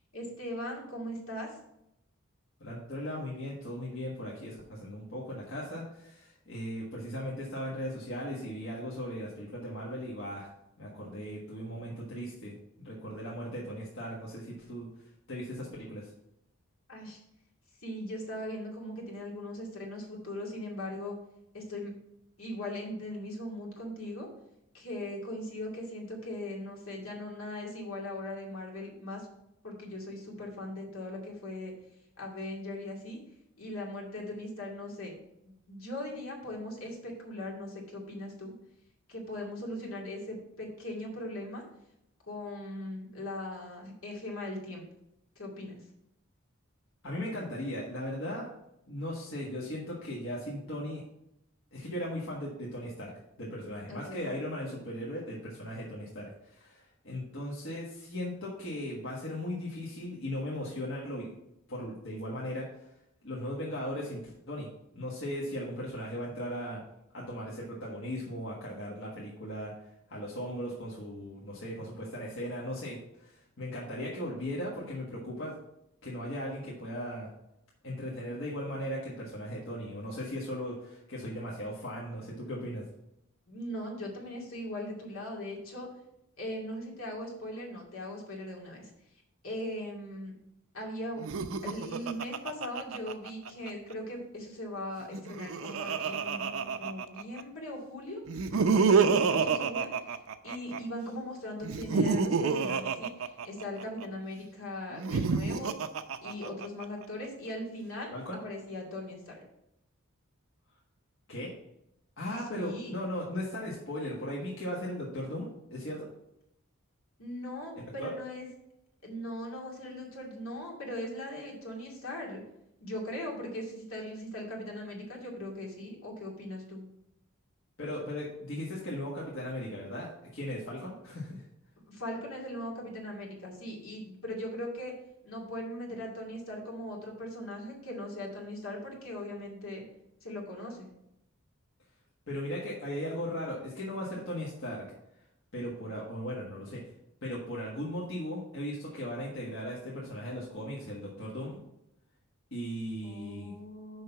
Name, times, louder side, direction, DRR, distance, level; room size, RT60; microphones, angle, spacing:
voice 1, 0.1-1.5 16.9-17.2 17.8-21.2 21.5-21.9 22.4-24.3 24.7-29.3 29.6-31.7 32.2-33.2 33.6-35.2 35.7-38.5 39.1-41.6 42.2-44.8 45.4-45.8 53.9-54.3 83.5-85.9 86.4-88.9 89.4-90.4 90.7-91.2 91.6-98.2 98.7-99.9 100.4-105.8 106.2-109.4 112.5-113.0 117.2-118.5 119.0-122.4 122.8-126.9 131.9-134.9 135.2-139.8 140.2-140.9 153.0-154.0, left 1 dB, 85° left, -2 dB, 2.3 m, -39 dB
voice 2, 2.6-10.5 10.8-14.9 15.3-16.1 47.0-48.5 48.9-51.0 51.7-53.1 53.4-61.3 61.7-62.6 63.2-64.7 64.9-66.8 67.1-69.7 70.1-75.5 76.0-77.3 77.8-82.8 108.1-108.4 111.3-111.5 112.2-116.0 118.0-118.1 127.8-131.4 142.3-144.8 145.5-146.8 147.2-151.6 152.5-153.5, equal, 65° left, -5 dB, 1.6 m, -37 dB
Laughter, 91.2-93.7 95.0-97.4 98.3-100.8 101.6-104.1 104.9-106.8, right 5 dB, 75° right, 0.6 m, -28 dB
6.4 x 5.5 x 5.8 m, 0.81 s
head